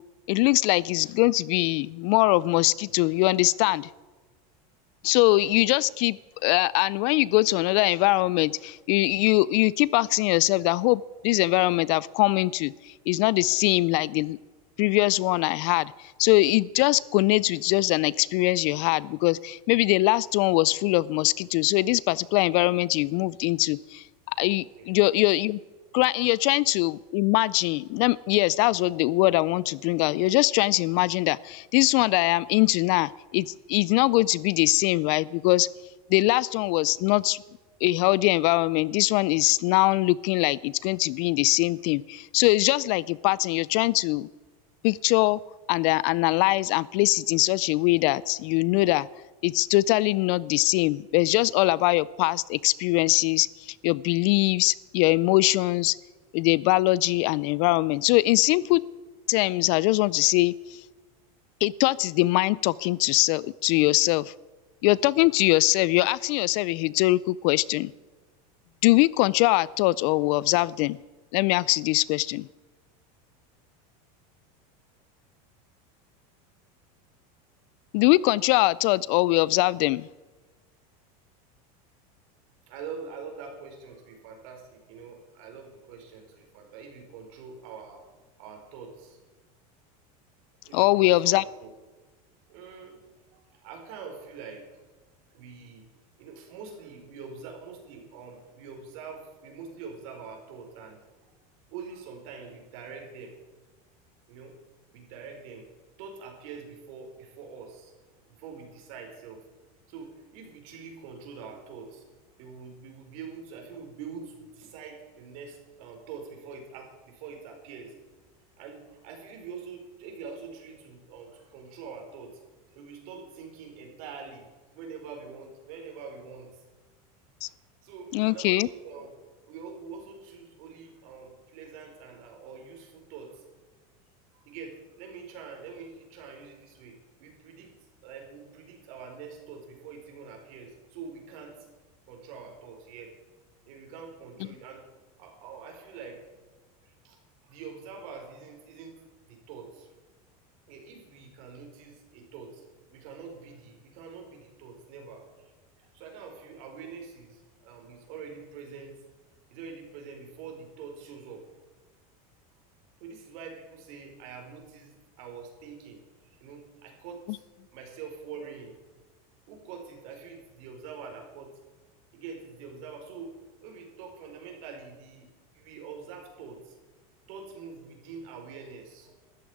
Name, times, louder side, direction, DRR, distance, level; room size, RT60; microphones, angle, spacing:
voice 1, 0.3-3.9 5.0-14.4 14.8-15.9 16.2-25.6 25.9-35.7 36.1-37.4 37.8-44.3 44.8-45.4 45.7-49.1 49.4-56.0 56.3-58.8 59.3-60.5 61.6-64.3 64.8-67.9 68.8-71.0 71.3-72.5 77.9-80.1 90.7-91.4 127.4-127.5 128.1-128.7, left 20 dB, 50° left, 23 dB, 0.4 m, -22 dB
voice 2, 82.7-88.1 88.4-89.2 90.6-91.7 92.5-93.0 93.3-94.8 95.3-95.9 96.2-101.0 101.3-101.4 101.7-103.4 104.3-104.6 104.9-105.7 106.0-109.4 109.9-112.0 112.4-118.0 118.6-122.4 122.7-124.5 124.7-126.6 127.8-129.2 129.5-133.4 134.3-137.7 138.0-141.7 142.1-143.1 143.7-144.9 145.2-146.3 146.8-147.2 147.5-149.9 150.7-152.6 152.9-155.5 155.8-159.0 159.5-161.4 163.0-167.4 167.7-168.8 169.5-171.5 172.1-173.4 173.6-176.8 177.3-179.1, right 5 dB, 60° right, 2 dB, 4.7 m, -44 dB
13.5 x 9.4 x 9.7 m, 1.3 s
supercardioid pair, 150°, 20 cm